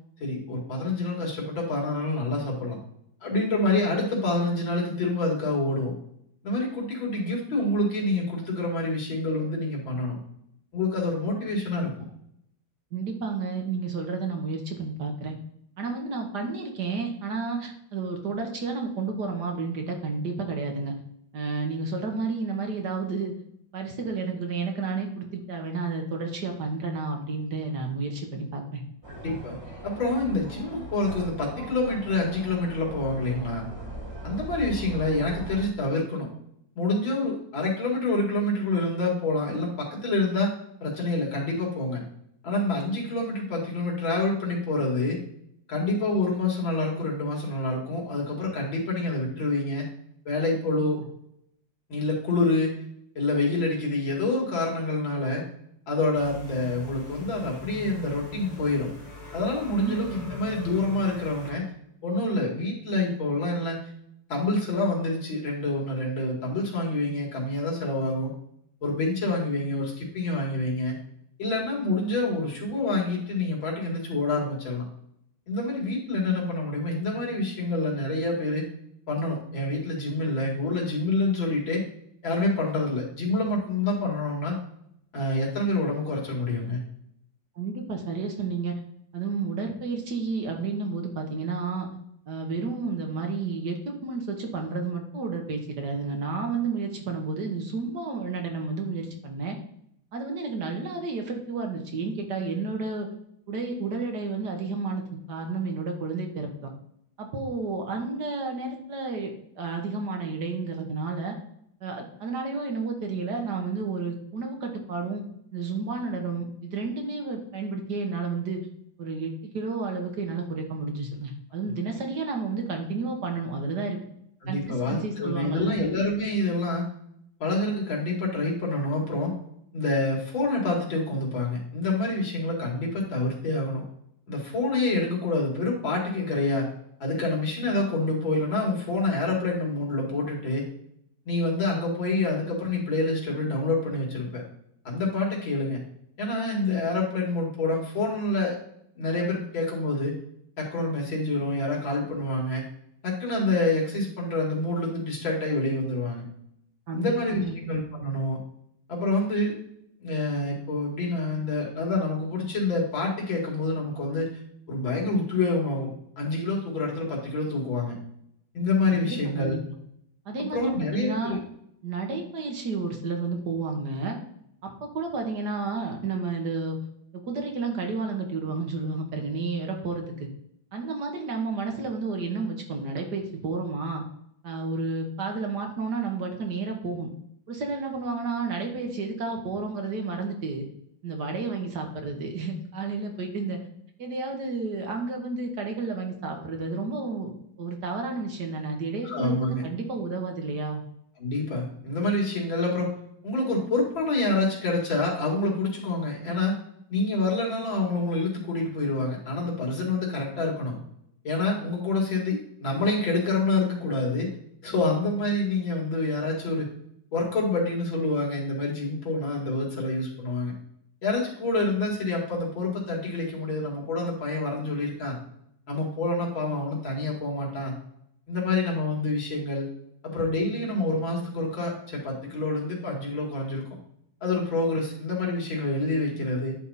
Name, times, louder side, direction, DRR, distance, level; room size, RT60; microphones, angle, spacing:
voice 1, 0.2-2.8 3.2-5.9 6.4-10.2 10.7-12.0 29.2-29.6 29.8-33.7 34.2-36.3 36.8-40.5 40.8-42.0 42.4-45.2 45.7-49.9 50.3-51.0 51.9-52.8 53.1-55.5 55.9-58.9 59.3-61.7 62.0-63.9 64.3-68.3 68.8-70.9 71.4-74.8 75.5-78.7 79.1-81.8 82.2-84.6 85.1-86.8 121.7-121.8 124.4-126.9 127.4-129.3 129.7-133.8 134.3-136.7 137.0-140.7 141.3-144.4 144.8-145.8 146.2-148.6 149.0-150.1 150.6-152.6 153.0-156.2 156.9-158.4 158.9-159.5 160.0-164.4 164.7-165.9 166.2-168.0 168.5-169.6 170.4-171.4 199.0-199.6 201.2-202.9 203.2-206.5 206.9-210.7 211.2-214.3 214.6-216.7 217.1-220.5 221.0-225.2 225.7-227.7 228.3-229.7 230.0-233.7 234.2-236.5, left 2 dB, 90° left, -2 dB, 3.0 m, -27 dB
voice 2, 12.9-15.3 15.8-20.9 21.3-23.4 23.7-28.8 50.8-50.9 59.8-60.0 87.6-88.8 89.1-91.9 92.3-99.6 100.1-103.1 103.5-106.7 107.2-111.4 111.8-115.2 115.5-118.6 119.0-124.0 124.5-125.8 156.9-157.6 168.9-169.7 170.2-171.4 171.8-174.2 174.6-176.8 177.2-180.3 180.7-184.0 184.4-187.1 187.5-190.6 191.0-193.6 194.0-197.3 197.6-199.4 199.6-200.8, right 4 dB, 60° right, 3 dB, 1.8 m, -31 dB
sound 1, 29.0-35.7, right 1 dB, 15° right, 2.4 m, -39 dB
sound 2, 56.1-61.5, left 2 dB, 35° left, 2.5 m, -41 dB
11.0 x 3.6 x 4.1 m, 0.71 s
omnidirectional pair, 2.1 m